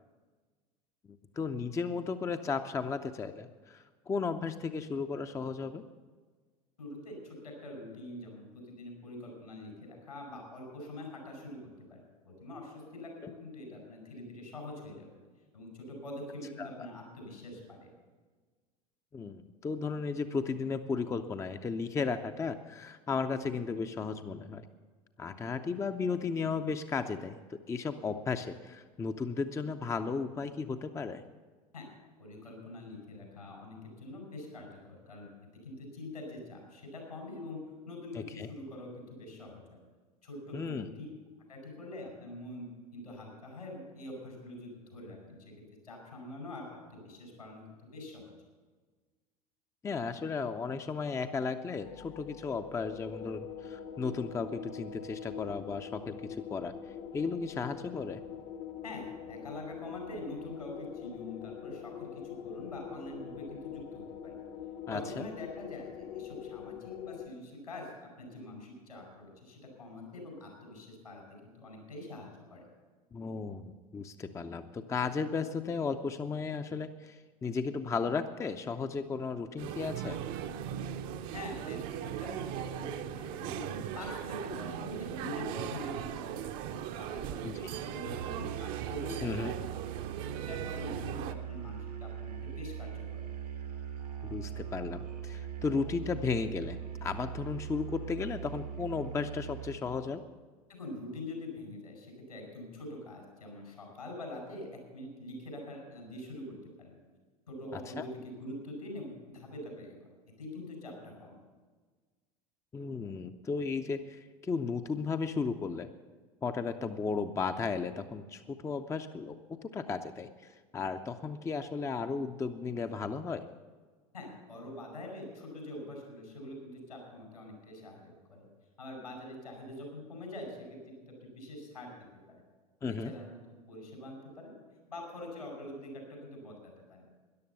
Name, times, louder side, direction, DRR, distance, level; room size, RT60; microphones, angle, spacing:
voice 1, 1.1-5.8 13.2-13.3 16.6-16.9 19.1-24.7 25.2-31.2 38.2-38.5 40.5-40.9 49.8-56.7 57.1-58.2 64.9-65.2 73.1-80.2 87.4-87.6 89.2-89.5 94.2-100.2 108.0-108.1 112.7-115.9 116.4-123.5 132.8-133.1, left 5 dB, 15° left, 8 dB, 0.6 m, -35 dB
voice 2, 6.8-15.1 15.5-17.9 31.7-31.9 32.2-34.8 35.1-35.3 35.6-37.6 37.9-39.8 40.2-41.1 41.5-47.6 47.9-48.3 58.8-64.3 64.9-72.7 81.3-86.7 87.0-89.5 90.2-93.2 100.7-107.0 107.5-110.0 110.4-111.4 124.1-128.5 128.8-132.4 132.9-133.4 133.7-134.5 134.9-137.1, left 1 dB, 80° left, 1 dB, 5.0 m, -45 dB
sound 1, 51.8-67.3, left 8 dB, 50° left, 1.1 m, -44 dB
sound 2, 79.6-91.3, right 10 dB, 45° right, 0.8 m, -38 dB
Musical instrument, 88.0-99.9, right 8 dB, 75° right, 1.3 m, -41 dB
13.5 x 10.5 x 6.8 m, 1.4 s
figure-of-eight pair, 75°, 20 cm